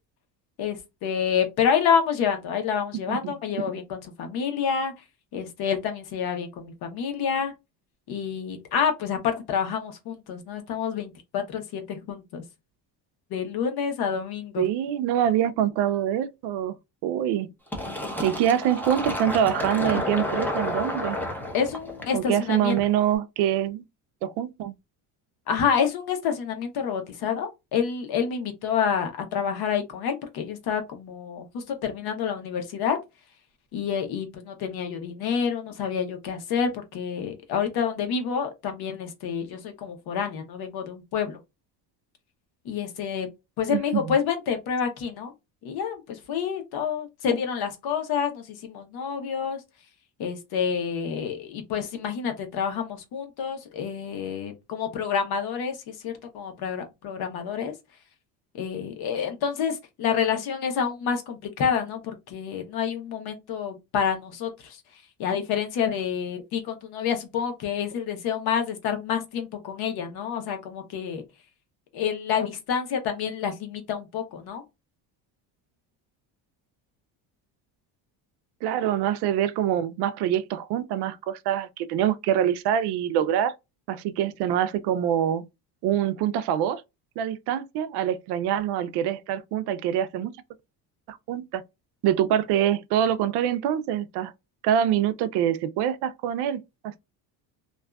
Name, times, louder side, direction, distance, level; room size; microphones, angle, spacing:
voice 1, 0.6-4.9 5.3-7.5 8.1-12.4 13.3-14.6 21.5-22.8 25.5-33.0 33.7-41.4 42.6-43.3 43.6-45.3 45.6-49.6 50.2-57.7 58.5-64.8 65.2-71.2 71.9-74.6, left 7 dB, 60° left, 0.9 m, -28 dB
voice 2, 14.6-16.8 17.0-17.5 18.2-21.2 22.1-23.8 24.2-24.7 43.7-44.0 78.6-83.5 83.9-85.4 85.8-86.8 87.2-90.3 91.1-91.6 92.0-94.3 94.6-97.0, right 10 dB, 70° right, 0.5 m, -25 dB
Fill (with liquid), 17.7-23.1, left 1 dB, 5° left, 0.7 m, -30 dB
2.6 x 2.3 x 2.2 m
cardioid pair, 115°, 42 cm